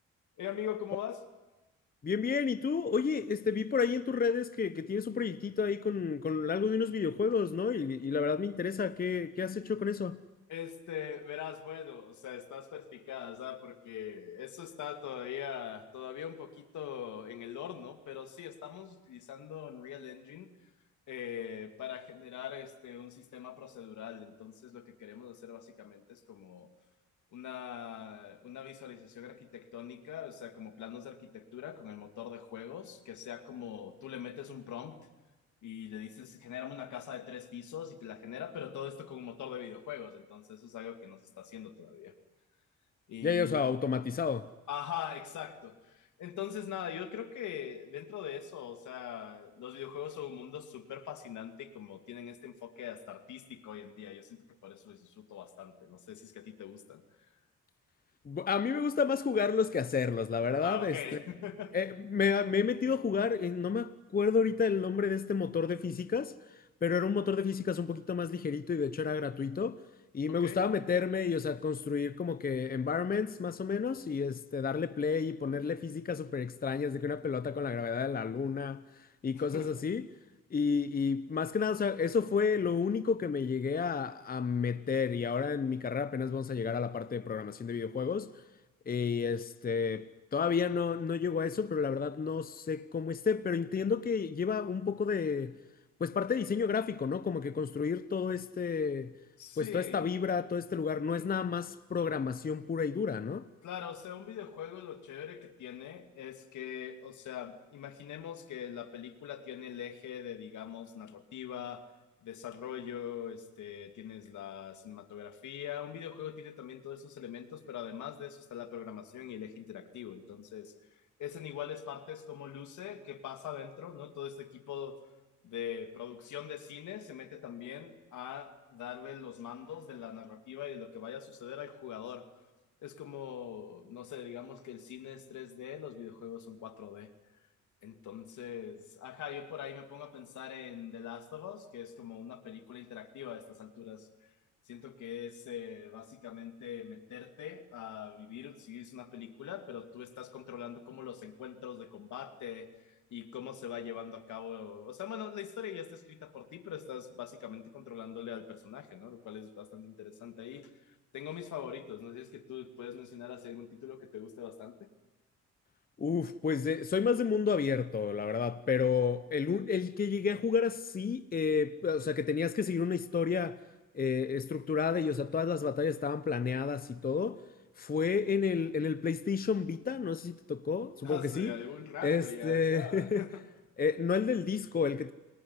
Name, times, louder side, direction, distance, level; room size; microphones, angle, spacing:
voice 1, 0.4-1.2 10.5-20.5 21.1-26.7 27.3-35.1 35.6-42.1 43.1-43.6 44.7-57.3 60.6-61.8 70.3-70.6 79.3-79.7 99.4-100.1 101.1-101.4 103.6-111.9 112.2-125.0 125.4-132.3 132.8-137.1 137.8-144.1 144.7-164.8 181.0-183.5, left 9 dB, 75° left, 2.5 m, -42 dB
voice 2, 2.0-10.2 43.2-44.5 58.3-61.0 61.7-66.4 66.8-69.8 70.1-78.8 79.2-80.1 80.5-88.3 88.9-90.1 90.3-95.5 96.0-99.1 99.6-103.5 166.0-173.6 173.9-177.4 177.8-181.5 182.0-183.2 183.8-185.1, left 6 dB, 30° left, 0.9 m, -31 dB
29.5 x 20.0 x 9.9 m
cardioid pair, 90°, 30 cm